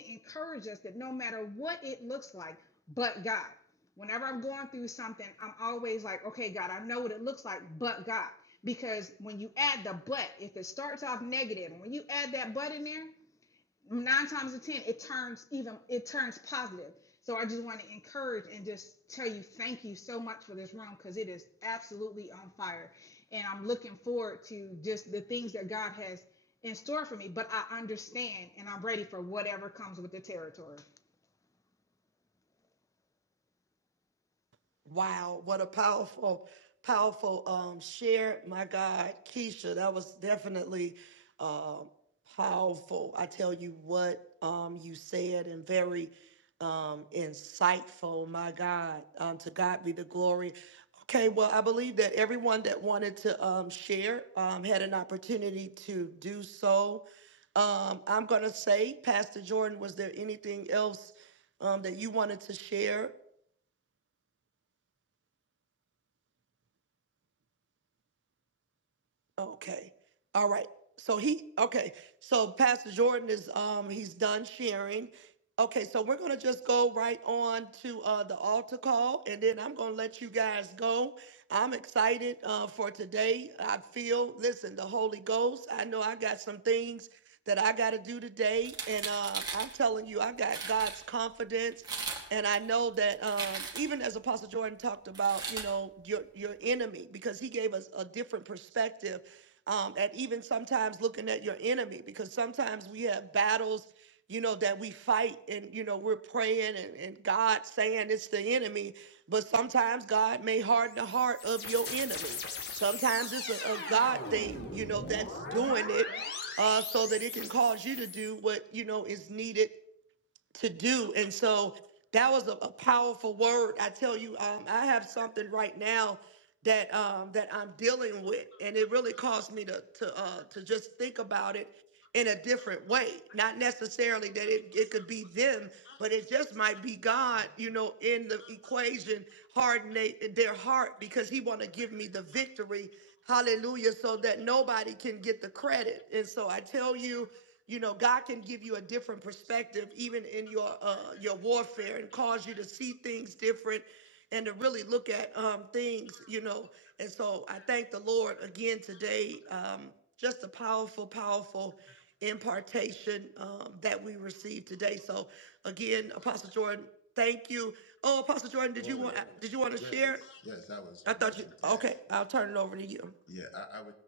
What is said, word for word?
encourage us that no matter what it looks like, but God. Whenever I'm going through something, I'm always like, okay, God, I know what it looks like, but God. Because when you add the but, if it starts off negative, and when you add that but in there, nine times out of ten, it turns even, it turns positive. So I just want to encourage and just tell you, thank you so much for this room, because it is absolutely on fire. And I'm looking forward to just the things that God has in store for me, but I understand and I'm ready for whatever comes with the territory. Wow, what a powerful, powerful um, share, my God, Keisha. That was definitely uh, powerful. I tell you what um, you said, and very um, insightful, my God. Um, to God be the glory. Okay, well, I believe that everyone that wanted to um, share um, had an opportunity to do so. Um, I'm going to say, Pastor Jordan, was there anything else um, that you wanted to share? Okay. All right. So he, okay. So Pastor Jordan is, um, he's done sharing. Okay. So we're going to just go right on to uh, the altar call, and then I'm going to let you guys go. I'm excited uh, for today. I feel, listen, the Holy Ghost, I know I got some things that I got to do today. And uh, I'm telling you, I got God's confidence. And I know that um, even as Apostle Jordan talked about, you know, your your enemy, because he gave us a different perspective um, at even sometimes looking at your enemy, because sometimes we have battles, you know, that we fight, and, you know, we're praying and, and God saying it's the enemy, but sometimes God may harden the heart of your enemy. Sometimes it's a, a God thing, you know, that's doing it uh, so that it can cause you to do what, you know, is needed to do. And so that was a, a powerful word. I tell you, um, I have something right now that um, that I'm dealing with, and it really caused me to to uh, to just think about it in a different way. Not necessarily that it, it could be them, but it just might be God, you know, in the equation, hardening their heart, because he want to give me the victory. Hallelujah. So that nobody can get the credit. And so I tell you, you know, God can give you a different perspective, even in your uh, your warfare, and cause you to see things different and to really look at um, things, you know. And so I thank the Lord again today. Um, just a powerful, powerful impartation um, that we received today. So again, Apostle Jordan, thank you. Oh, Apostle Jordan, did you want did you want to share? Yes, that was. I thought you. Okay, I'll turn it over to you. Yeah, I, I would.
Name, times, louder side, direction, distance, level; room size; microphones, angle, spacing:
voice 1, 0.0-3.6 4.0-13.2 13.8-26.2 26.6-30.9, left 3 dB, 20° left, 0.5 m, -38 dB
voice 2, 34.9-36.4 36.8-41.1 41.4-41.9 42.4-46.1 46.6-50.8 51.1-57.0 57.5-61.1 61.6-63.1 69.4-69.9 70.3-70.7 71.0-75.3 75.6-87.1 87.5-91.8 92.3-99.4 99.7-103.8 104.3-116.3 116.6-119.7 120.5-121.7 122.1-126.2 126.6-131.7 132.1-135.7 136.0-142.9 143.3-147.3 147.7-153.8 154.3-156.7 157.0-159.9 160.2-161.7 162.2-166.9 167.2-167.7 168.0-170.2 171.1-173.1, right 5 dB, 90° right, 0.6 m, -31 dB
sound 1, 88.6-89.7 90.2-90.3 90.5-91.0 91.7-92.2 92.5-94.0 95.1-95.7, right 5 dB, 20° right, 2.2 m, -38 dB
sound 2, 110.7-118.3, left 4 dB, 60° left, 2.1 m, -39 dB
voice 3, 151.8-152.2 152.5-152.6 156.1-156.3 157.5-157.7 158.9-159.1 161.9-162.0 162.5-162.6 164.7-164.8 165.4-165.5 166.0-166.5 168.8-169.3 169.8-172.0 173.3-173.9, left 2 dB, 90° left, 1.7 m, -48 dB
20.0 x 19.0 x 3.1 m
head